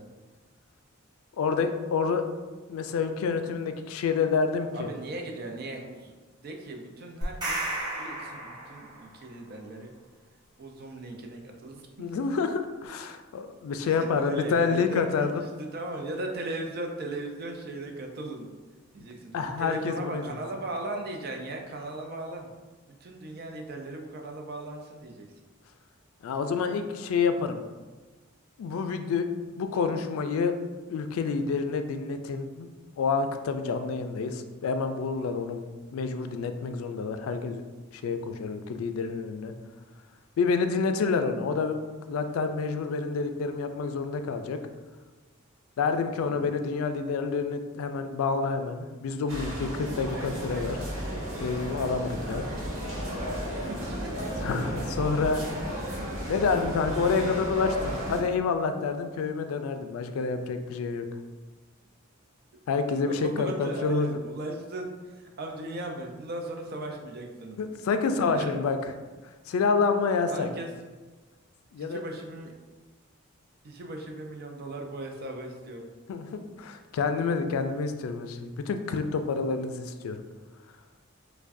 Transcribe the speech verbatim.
Orada orada mesela ülke yönetimindeki kişiye de derdim ki. Abi niye gidiyor? Niye? De ki bütün herkes, bütün ülke liderleri bu Zoom linkine katılsın. Bir şey yapardım, bir tane link atardım. İşte tamam, ya da televizyon televizyon şeyine katılın diyeceksin. Herkes kanala bağlan diyeceksin ya, kanala bağlan. Bütün dünya liderleri bu kanala bağlansın diyeceksin. Ya o zaman ilk şey yaparım. Bu video, bu konuşmayı ülke liderine dinletin. O an tabii canlı yayındayız. Hemen bulurlar onu. Mecbur dinletmek zorundalar. Herkes şeye koşar, ülke liderinin önüne. Bir beni dinletirler onu. O da zaten mecbur benim dediklerimi yapmak zorunda kalacak. Derdim ki ona beni dünya liderlerine hemen bağla hemen. Biz de bu ülke kırk dakika süreyle yayını alamayacağız. Sonra ne derdim kanka, oraya kadar ulaştım. Hadi eyvallah derdim, köyüme dönerdim. Başka da yapacak bir şey yok. Herkese bir şey kanıtlamış olurdum. Ulaştın, amcayı yapma. Bundan sonra savaşmayacaksın. Sakın savaşın bak. Silahlanma yasak. Herkes kişi başı bir, kişi başı bir milyon dolar bu hesaba istiyorum. kendime de kendime istiyorum. Bütün kripto paralarınızı istiyorum.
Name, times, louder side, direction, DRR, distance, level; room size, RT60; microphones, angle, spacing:
voice 1, 1.4-2.2 2.7-4.9 12.0-15.4 19.3-20.3 26.2-27.6 28.6-30.5 30.9-32.7 33.0-35.6 35.9-37.6 37.9-39.5 40.4-41.8 42.1-44.6 45.8-50.8 51.4-52.4 54.4-55.4 56.3-61.1 62.7-64.1 67.6-68.8 69.5-70.5 71.7-72.0 76.1-80.2, left 5 dB, 90° left, 8 dB, 0.3 m, -28 dB
voice 2, 4.7-6.1 6.4-7.6 8.0-9.9 10.6-12.4 13.8-18.5 18.9-22.5 22.9-25.3 46.3-46.5 53.6-54.1 63.0-67.6 68.2-68.6 70.3-70.7 71.8-72.5 73.6-75.9, right 2 dB, 50° right, 2 dB, 0.5 m, -37 dB
sound 1, 7.2-9.2, right 2 dB, 20° right, 0.9 m, -33 dB
sound 2, 49.3-58.2, equal, 75° right, 1.2 m, -33 dB
4.6 x 2.2 x 2.6 m, 1.3 s
head